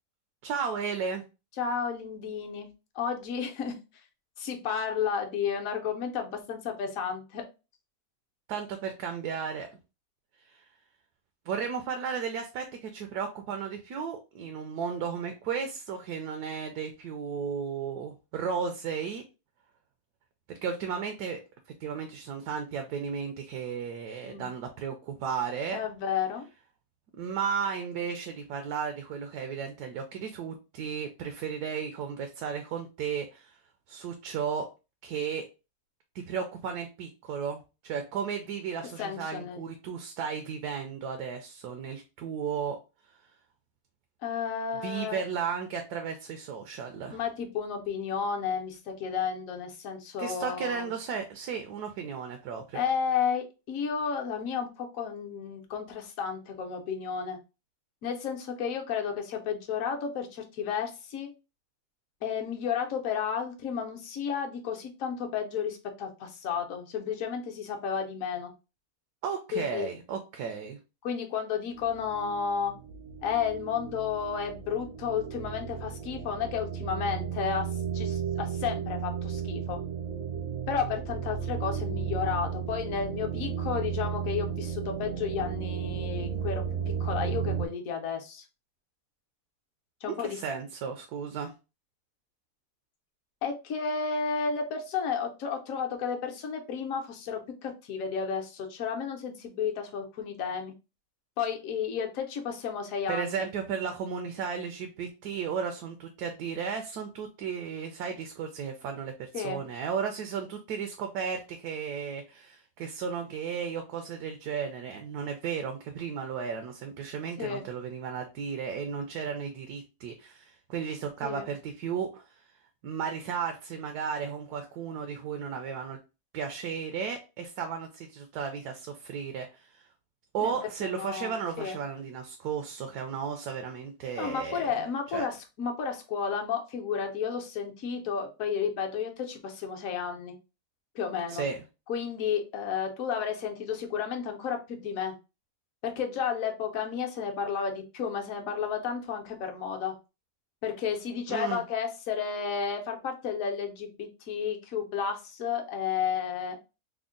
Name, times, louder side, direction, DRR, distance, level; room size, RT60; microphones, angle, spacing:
voice 1, 0.4-1.2 8.5-9.7 10.5-10.6 11.5-19.2 20.5-21.4 21.8-25.8 27.2-33.6 33.9-34.7 35.0-35.5 36.1-42.8 44.8-47.2 50.2-52.8 69.2-70.8 90.1-91.5 103.1-122.3 122.8-126.0 126.3-129.8 130.3-134.7 135.1-135.3 141.3-141.6 151.3-151.6, right 6 dB, 80° right, 5 dB, 1.1 m, -34 dB
voice 2, 1.6-2.7 3.0-3.8 4.4-7.4 24.2-24.5 25.7-26.5 39.0-39.6 44.2-45.2 47.1-50.9 52.7-57.4 58.0-61.3 62.2-68.5 69.5-69.9 71.0-72.7 73.2-77.7 77.9-79.8 80.7-86.6 87.0-88.4 90.0-90.4 93.4-100.7 101.4-103.5 109.3-109.6 117.4-117.6 121.2-121.5 130.4-131.8 134.2-140.3 140.9-141.4 141.9-145.1 145.8-149.9 150.6-156.6, left 7 dB, 65° left, 3 dB, 1.1 m, -32 dB
sound 1, 71.7-87.7, right 7 dB, 65° right, 0.8 m, -34 dB
3.5 x 2.1 x 3.7 m, 0.29 s
omnidirectional pair, 1.7 m